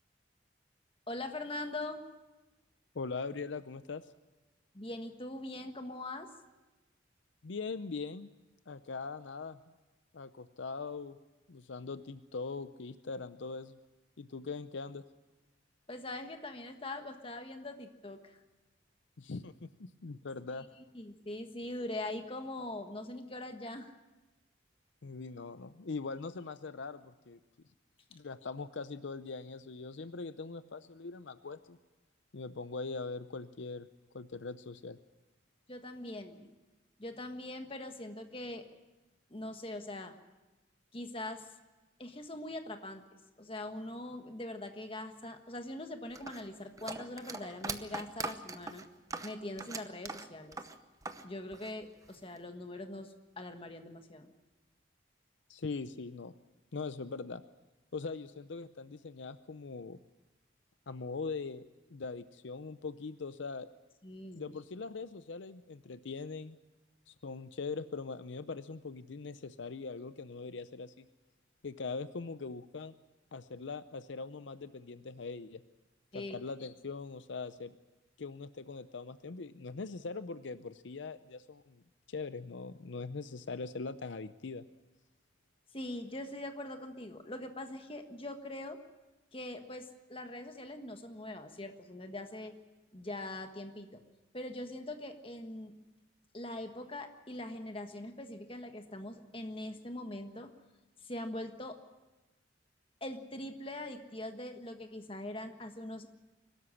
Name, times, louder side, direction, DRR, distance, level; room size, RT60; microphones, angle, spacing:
voice 1, 1.1-2.0 4.7-6.3 15.9-18.4 20.9-24.0 35.7-36.5 37.0-38.7 39.3-40.2 40.9-41.5 42.0-48.8 49.2-50.6 51.2-54.3 64.0-64.5 76.1-76.4 85.7-88.8 89.3-92.6 92.9-94.0 94.3-95.7 96.3-100.5 101.0-101.8 103.0-106.1, left 1 dB, 30° left, 6 dB, 1.5 m, -42 dB
voice 2, 2.9-4.1 7.4-8.3 8.7-9.6 10.1-11.2 11.5-13.8 14.2-15.0 19.2-20.7 25.0-27.4 28.1-31.8 32.3-33.9 34.1-35.0 55.5-56.3 56.7-57.4 57.9-60.0 60.9-61.6 61.9-63.7 64.4-66.6 67.1-71.1 71.6-72.9 73.3-75.6 76.1-77.7 78.2-81.8 82.1-84.6, left 4 dB, 75° left, 13 dB, 0.6 m, -41 dB
sound 1, 46.1-51.3 51.5-52.4, right 3 dB, 15° right, 0.8 m, -41 dB
22.5 x 13.0 x 9.8 m, 1.1 s
head